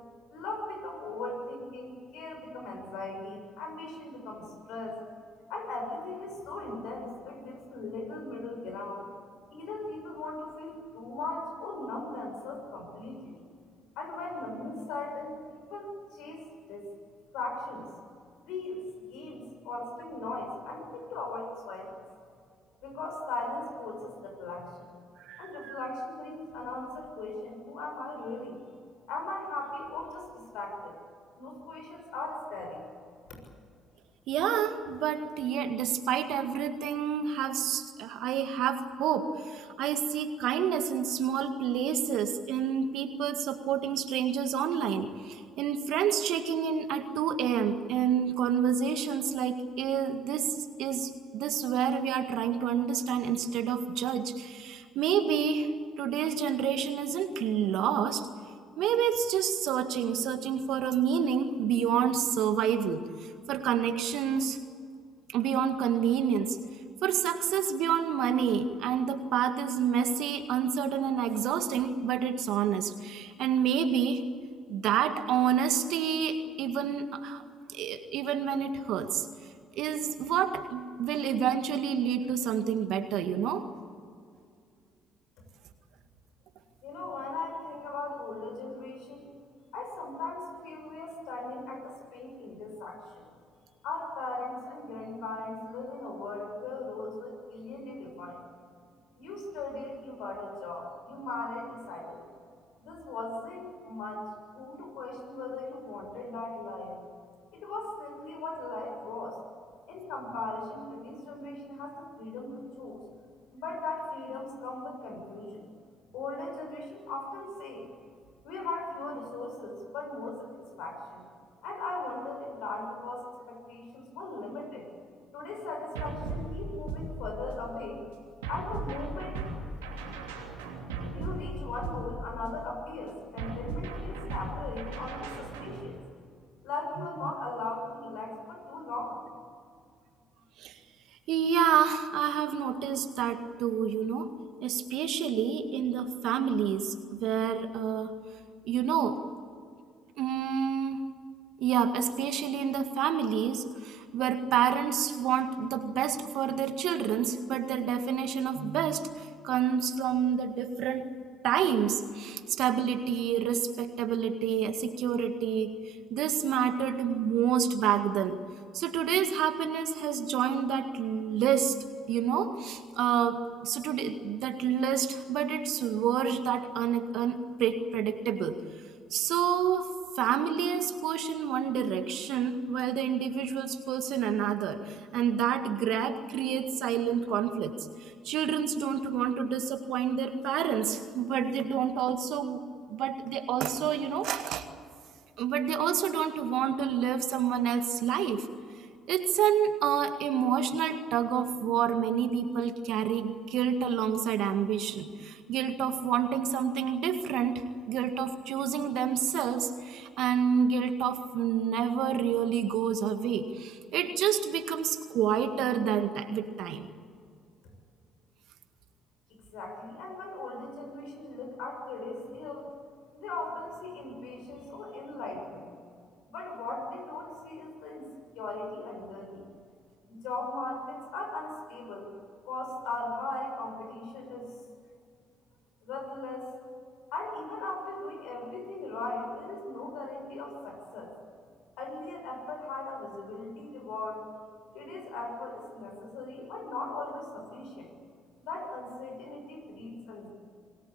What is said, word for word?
Love becomes overthinking, care becomes anxiety, ambition becomes stress, and everything is so intense that there is little middle ground. Either people want to feel too much or numb themselves completely. And when numbness sets in, people chase distractions, reels, games, constant noise, anything to avoid silence. Because silence forces reflection. And reflection brings unanswered question, who am I really? Am I happy or just distracted? Those questions are scary. Yeah, but yet, despite everything, have s- I have hope. I see kindness in small places, in people supporting strangers online, in friends checking in at two a m, in conversations like "Eh, this is this where we are trying to understand instead of judge. Maybe today's generation isn't lost. Maybe it's just searching, searching for a meaning beyond survival, for connections beyond convenience, for success beyond money. And the path is messy, uncertain, and exhausting, but it's honest. And maybe that honesty, even even when it hurts, is what will eventually lead to something better, you know? You know, when I think about older generation, I sometimes feel we are standing at a strange intersection. Our parents and grandparents live in a world where roles were clearly defined. You studied, you got a job, you married, you settled. This wasn't much room to question whether you wanted that life. It was simply what life was. In comparison, today's generation has the freedom to choose, but that freedoms come with confusion. Older generation often say we had fewer resources but more satisfaction. And I wonder if that because expectations were limited. Today's satisfaction keep moving further away and the moment you reach one goal, another appears. Contentment feels temporary, almost suspicious. Like you are not allowed to relax for too long. Yeah, I have noticed that too, you know, especially in the families where, uh, you know, Mm, yeah, especially in the families where parents want the best for their children, but their definition of best comes from the different times: stability, respectability, security. This mattered most back then. So today's happiness has joined that list, you know. Uh, so today that list, but it's worse that un- unpredictable. So, families push in one direction while the individuals pulls in another, and that grab creates silent conflicts. Children don't want to disappoint their parents, but they don't also, but they also, you know, but they also don't want to live someone else's life. It's an uh, emotional tug of war. Many people carry guilt alongside ambition: guilt of wanting something different, guilt of choosing themselves, and guilt of never really goes away. It just becomes quieter than ti- with time. Exactly. And when older generation look at today's youth, they often see impatience or enlightenment. But what they don't see is the insecurity underneath. Job markets are unstable, costs are high, competition is ruthless, and even after doing everything right, there is no guarantee of success. Earlier effort had a visibility reward. Today's effort is necessary but not always sufficient. That uncertainty breeds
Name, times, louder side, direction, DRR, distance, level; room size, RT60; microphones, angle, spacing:
voice 1, 0.3-5.0 5.5-9.1 9.5-13.3 14.0-16.9 17.3-17.9 18.4-22.0 22.8-24.9 25.4-28.6 29.1-31.0 31.4-32.8 86.8-89.3 89.7-93.3 93.8-98.4 99.2-102.3 102.8-107.0 107.5-109.4 109.9-113.0 113.5-115.7 116.1-117.9 118.4-121.2 121.6-124.9 125.3-128.0 128.5-129.4 131.1-136.0 136.6-139.2 219.5-222.7 223.1-225.7 226.3-228.1 228.3-229.4 230.1-232.1 232.4-234.5 235.8-236.5 237.1-241.1 241.8-244.3 244.7-247.9 248.4-250.3, left 2 dB, 75° left, 3 dB, 6.9 m, -38 dB
voice 2, 25.2-25.8 34.3-55.7 56.0-58.3 58.8-64.6 65.3-66.6 67.0-74.2 74.7-77.4 77.7-79.3 79.8-83.7 140.6-140.8 141.3-144.3 144.6-148.2 148.6-149.2 150.2-151.0 151.6-161.0 161.4-168.4 168.7-171.8 172.1-178.6 179.1-187.7 188.0-192.6 192.9-194.7 195.4-198.5 199.1-216.9, right 8 dB, 70° right, 8 dB, 1.9 m, -29 dB
sound 1, 126.0-127.7 128.4-132.6 133.4-135.9, right 2 dB, 90° right, 3.1 m, -37 dB
26.5 x 19.0 x 8.7 m, 2.3 s
hypercardioid pair, 50°, 0 cm